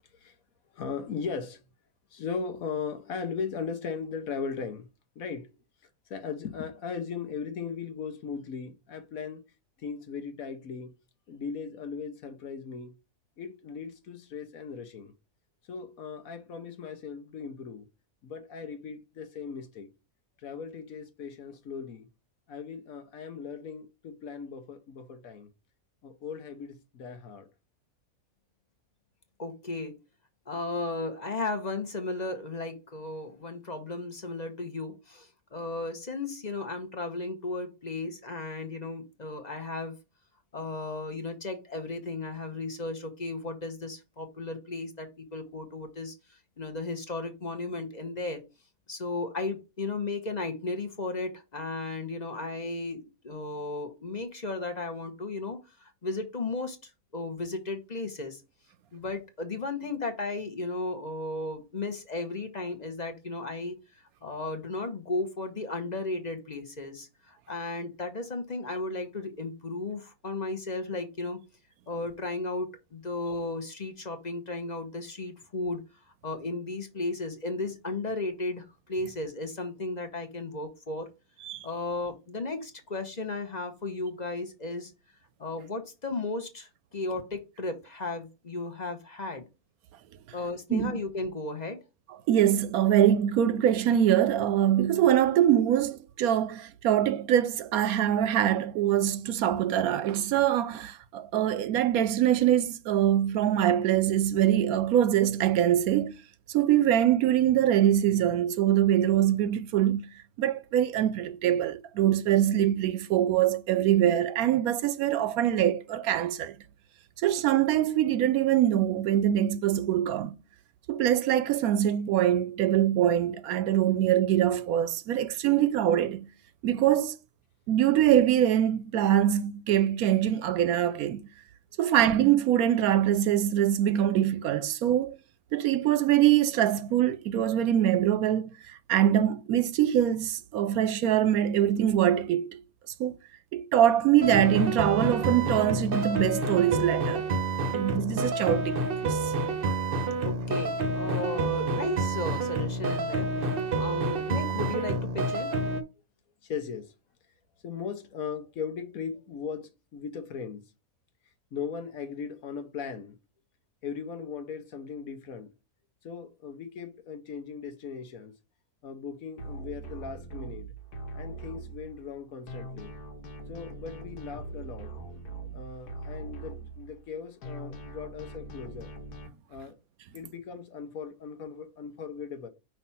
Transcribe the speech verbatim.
Uh, yes. So uh, I always understand the travel time, right? So as, I I assume everything will go smoothly. I plan things very tightly. Delays always surprise me. It leads to stress and rushing. So uh, I promise myself to improve, but I repeat the same mistake. Travel teaches patience slowly. I will. Uh, I am learning to plan buffer buffer time. Uh, old habits die hard. Okay. Uh, I have one similar, like uh, one problem similar to you. Uh, since you know I'm traveling to a place, and you know uh, I have uh, you know checked everything. I have researched. Okay, what is this popular place that people go to? What is you know the historic monument in there? So I you know make an itinerary for it, and you know I uh, make sure that I want to you know visit to most uh, visited places. But the one thing that I you know uh, miss every time is that you know I uh, do not go for the underrated places, and that is something I would like to re- improve on myself, like you know uh, trying out the street shopping, trying out the street food uh, in these places, in these underrated places, is something that I can work for. Uh, the next question I have for you guys is, uh, what's the most chaotic trip have you have had? Uh, Sneha, you can go ahead. Yes, a very good question here. Uh, because one of the most uh, chaotic trips I have had was to Saputara. It's uh, uh, uh, that destination is uh, from my place is very uh, closest, I can say. So we went during the rainy season, so the weather was beautiful but very unpredictable. Roads were slippery, fog was everywhere, and buses were often late or cancelled. So sometimes we didn't even know when the next bus would come. So places like a Sunset Point, Table Point, and a road near Gira Falls were extremely crowded because due to heavy rain, plans kept changing again and again. So finding food and dry places has become difficult. So the trip was very stressful. It was very memorable, and the misty hills, of fresh air made everything worth it. So it taught me that in travel often turns into the best stories later. And this is a chaotic piece. Okay, uh, nice uh, suggestion in there. Um, Nick, would you like to pitch in? Yes, yes. So most uh, chaotic trip was with the friends. No one agreed on a plan. Everyone wanted something different. So uh, we kept uh, changing destinations, uh, booking where the last minute, and things went wrong constantly. So, but we laughed a lot, uh, and the the chaos uh, brought us uh, closer. Uh, it becomes unfor- unfor- unforgettable.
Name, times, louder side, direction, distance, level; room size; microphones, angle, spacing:
voice 1, 0.7-1.6 2.1-4.9 5.2-5.5 6.1-9.4 9.8-10.9 11.3-12.9 13.4-15.1 15.7-17.8 18.2-19.9 20.4-22.1 22.5-25.5 26.0-27.5 156.4-156.9 157.6-160.6 161.5-163.2 163.8-165.5 166.0-168.3 168.8-170.7 171.1-173.0 173.5-174.9 175.5-178.9 179.5-179.8 180.1-182.5, left 6 dB, 70° left, 1.3 m, -38 dB
voice 2, 29.4-29.9 30.5-39.9 40.5-48.4 48.9-58.4 58.9-71.4 71.9-75.8 76.2-81.1 81.6-84.9 85.4-89.4 90.3-91.8 150.2-155.5, left 2 dB, 30° left, 1.0 m, -35 dB
voice 3, 92.3-106.1 106.5-110.1 110.4-116.5 117.2-120.3 120.9-126.3 126.6-127.2 127.7-131.2 131.8-135.1 135.5-142.6 143.0-143.1 143.5-147.2 147.7-149.3, right 11 dB, 75° right, 1.0 m, -24 dB
sound 1, 144.2-155.8, right 2 dB, 45° right, 0.8 m, -28 dB
sound 2, 169.4-172.2 172.5-177.1 177.4-179.3, right 2 dB, 85° left, 1.6 m, -41 dB
5.6 x 3.1 x 5.6 m
omnidirectional pair, 1.6 m